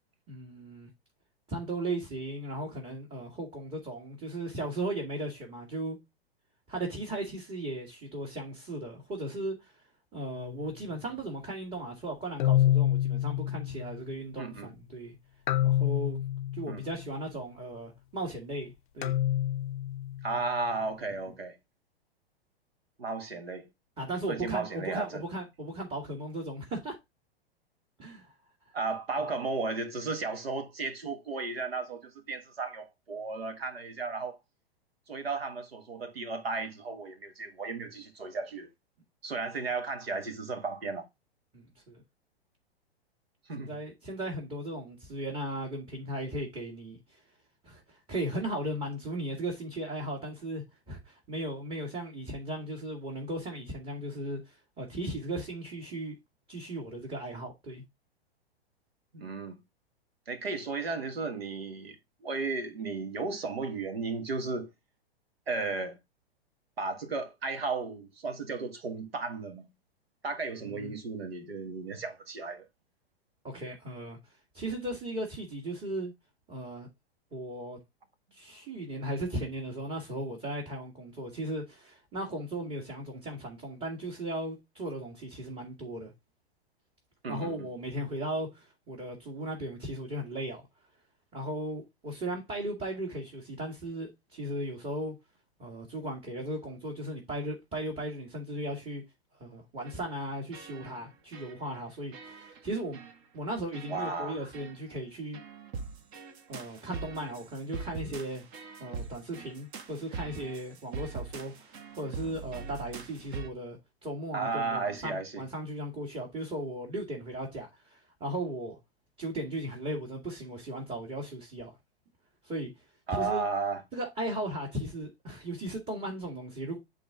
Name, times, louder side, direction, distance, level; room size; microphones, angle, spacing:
voice 1, 0.3-0.9 1.5-6.0 6.7-9.8 10.1-15.1 15.6-16.2 16.5-19.2 24.0-26.9 28.0-28.3 28.7-28.8 41.5-42.0 43.6-47.2 47.6-56.1 56.5-57.8 70.7-70.9 73.4-76.1 76.5-76.9 77.3-77.8 78.3-86.1 87.3-90.6 91.3-95.1 95.6-99.0 99.4-103.0 103.3-105.4 106.5-108.5 108.8-118.8 119.2-121.7 122.4-122.8 123.1-123.4 123.9-126.8, right 1 dB, 20° right, 2.0 m, -37 dB
sound 1, 10.4-10.7 12.4-14.3 15.5-17.1 19.0-20.5, left 13 dB, 50° left, 0.5 m, -28 dB
voice 2, 14.4-14.7 16.7-16.8 20.2-21.6 23.0-23.7 24.3-25.2 28.7-34.4 35.1-38.7 39.2-41.1 43.5-43.8 59.1-59.6 60.3-62.0 62.2-64.7 65.5-66.0 66.8-69.7 70.2-72.7 87.2-87.7 103.9-104.5 114.3-115.4 123.1-123.8, right 4 dB, 70° right, 1.7 m, -34 dB
sound 2, 99.8-100.2 100.5-101.1 101.3-101.8 102.1-102.6 102.9-103.2 103.7-104.2 104.5-104.8 105.3-113.5, right 4 dB, 35° right, 1.2 m, -42 dB
9.9 x 3.8 x 3.7 m
figure-of-eight pair, 110°, 31 cm